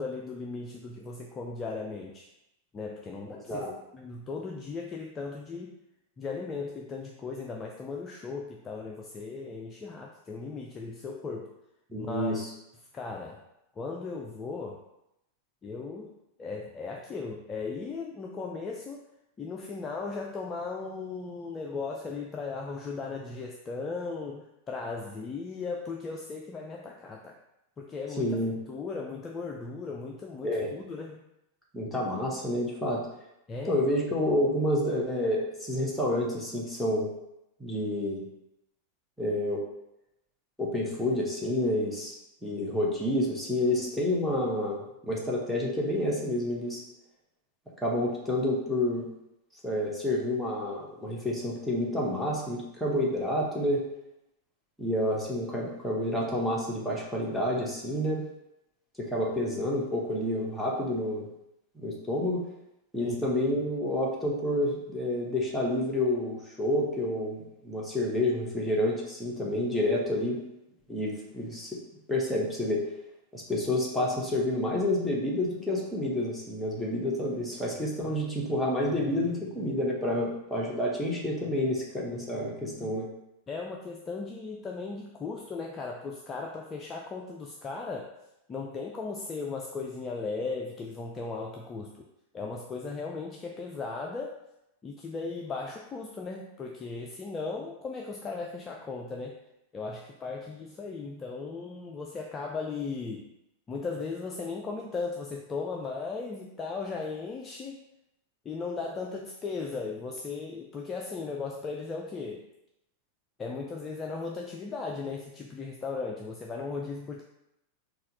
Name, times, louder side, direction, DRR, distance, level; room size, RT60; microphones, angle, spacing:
voice 1, 0.0-2.3 2.7-3.7 3.9-5.7 6.2-11.5 12.0-12.3 12.9-13.4 13.8-14.8 15.6-16.1 16.4-19.0 19.4-27.4 27.8-28.4 28.7-31.2 33.5-33.8 63.0-63.2 83.5-88.1 88.5-92.1 92.3-94.4 94.8-99.4 99.7-103.3 103.7-107.8 108.5-112.5 113.4-117.2, left 4 dB, 20° left, 0 dB, 0.4 m, -37 dB
voice 2, 11.9-12.5 28.2-28.6 30.4-30.7 31.7-33.0 33.6-37.1 37.6-38.2 39.2-39.6 40.6-42.1 42.4-46.8 47.8-49.1 49.6-53.8 54.8-58.2 59.0-61.3 61.7-62.4 62.9-70.4 70.9-71.7 72.1-72.8 73.3-83.1, left 1 dB, ahead, -4 dB, 1.0 m, -29 dB
4.1 x 2.4 x 3.9 m, 0.86 s
figure-of-eight pair, 90°, 0 cm